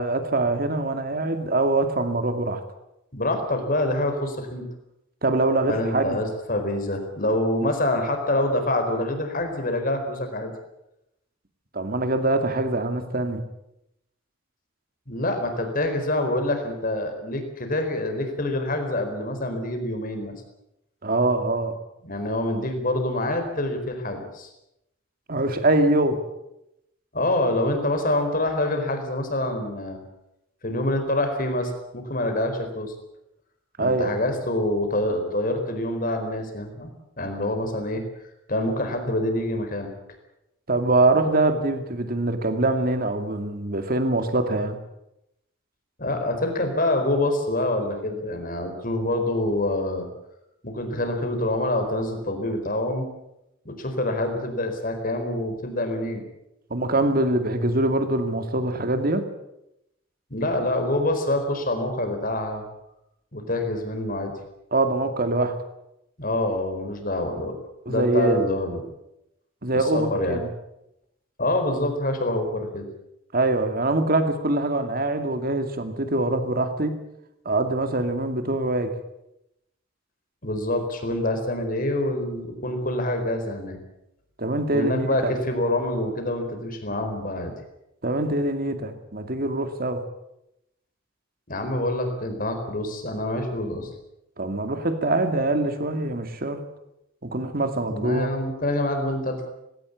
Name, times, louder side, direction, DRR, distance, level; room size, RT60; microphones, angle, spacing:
voice 1, 0.0-2.6 5.2-6.2 11.7-13.4 21.0-21.8 25.3-26.2 33.8-34.1 40.7-44.8 56.7-59.3 64.7-65.6 67.9-68.4 69.6-70.5 73.3-77.0 77.5-79.0 84.4-85.3 88.0-90.0 94.4-96.6 97.2-98.3, right 2 dB, 50° right, 8 dB, 2.3 m, -24 dB
voice 2, 3.1-4.6 5.7-10.5 15.1-20.3 22.0-24.5 27.1-30.0 30.6-32.9 33.8-38.0 38.5-39.9 46.0-50.1 50.6-53.1 53.6-56.2 60.3-62.6 63.3-64.3 66.2-67.5 67.9-68.8 69.7-70.4 71.4-72.9 80.4-83.8 84.7-87.5 91.5-93.9 97.9-99.5, left 1 dB, 45° left, 6 dB, 4.5 m, -26 dB
19.5 x 17.5 x 8.6 m, 0.85 s
head